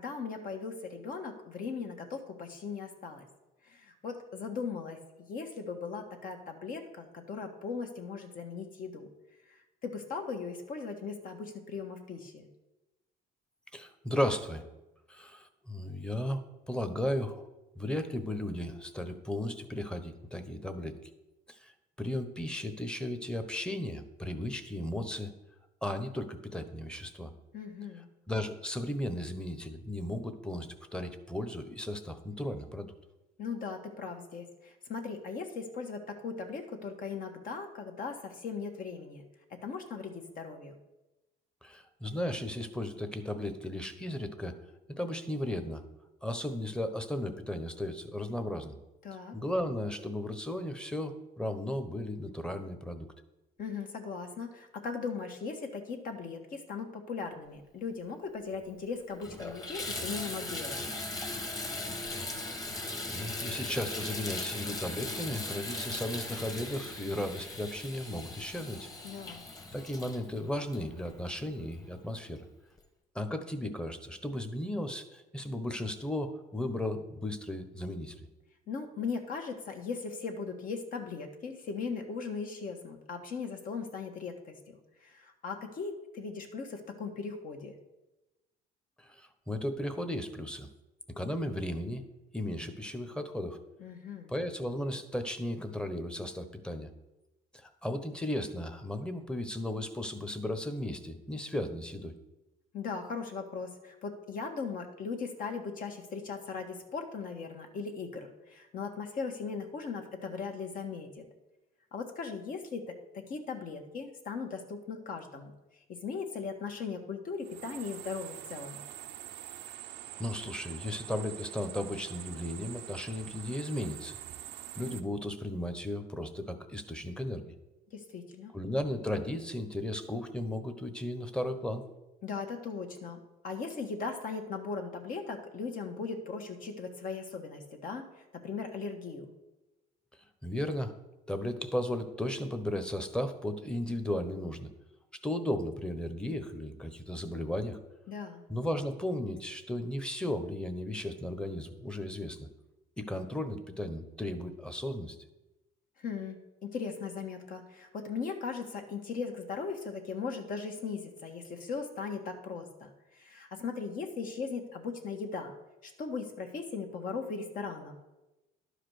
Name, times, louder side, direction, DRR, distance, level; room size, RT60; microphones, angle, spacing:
voice 1, 0.0-3.3 3.6-9.1 9.8-12.5 27.5-28.1 33.4-39.2 39.5-40.7 49.0-49.4 53.6-60.9 69.0-69.4 78.7-84.5 85.0-87.8 93.8-94.3 102.7-111.2 111.9-115.5 115.9-118.8 127.9-128.5 132.2-139.3 148.1-148.4 156.0-165.6 165.8-167.9, left 5 dB, 55° left, 4 dB, 1.6 m, -38 dB
voice 2, 13.7-14.6 15.1-17.5 17.8-21.0 21.5-21.7 22.0-25.3 25.8-27.3 28.3-32.9 41.6-44.6 44.9-45.8 46.2-48.8 49.3-53.1 62.7-68.9 69.7-72.5 73.1-78.2 89.0-90.7 91.1-92.0 92.3-93.6 94.3-96.9 97.5-102.1 120.2-124.2 124.7-127.5 128.5-131.9 140.4-140.9 141.3-144.7 145.2-147.8 148.5-152.5 153.0-155.2, left 1 dB, 5° left, 8 dB, 1.0 m, -35 dB
Water tap faucet / Bathtub (filling or washing), 58.5-58.6 59.1-71.5 72.2-72.3 72.8-72.9, left 2 dB, 20° left, 1.5 m, -39 dB
sound 1, 117.4-125.0, right 12 dB, 85° right, 0.7 m, -45 dB
11.5 x 5.0 x 6.3 m, 1.0 s
cardioid pair, 110°, 17 cm